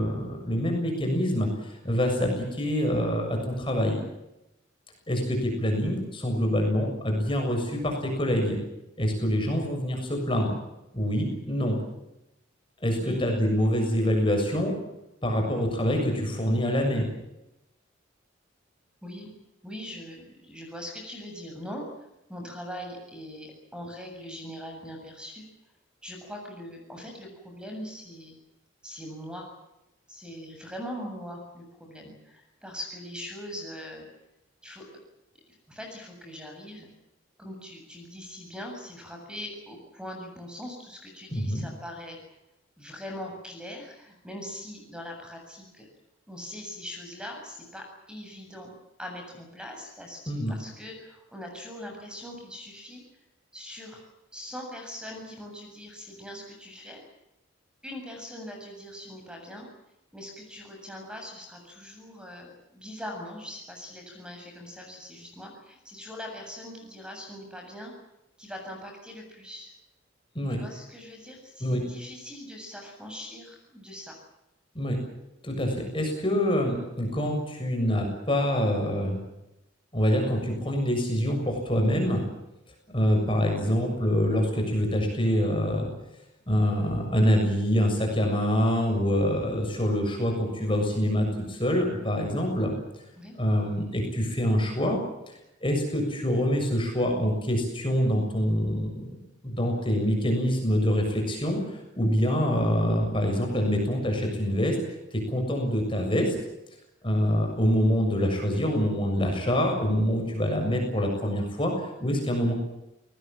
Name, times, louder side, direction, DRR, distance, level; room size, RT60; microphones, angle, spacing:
voice 1, 0.0-4.0 5.1-8.6 9.0-10.5 10.9-11.8 12.8-14.7 15.2-17.0 41.3-41.6 50.3-50.5 70.4-70.6 71.6-71.8 74.8-75.0 75.4-79.2 79.9-82.2 82.9-85.9 86.5-92.7 93.4-95.0 95.6-99.1 99.4-104.8 105.1-106.3 107.0-112.5, equal, 25° left, 2 dB, 7.0 m, -25 dB
voice 2, 13.0-13.3 19.0-19.4 19.6-21.9 22.3-25.4 26.0-28.3 28.8-29.5 30.1-34.1 34.6-34.8 35.5-36.9 37.4-42.2 42.8-45.9 46.3-48.7 49.0-53.0 53.5-54.0 54.3-57.0 57.8-59.7 60.1-67.9 68.4-69.7 70.5-74.2 93.2-93.3, left 1 dB, 5° right, 2 dB, 7.5 m, -41 dB
28.5 x 20.0 x 7.7 m, 0.89 s
head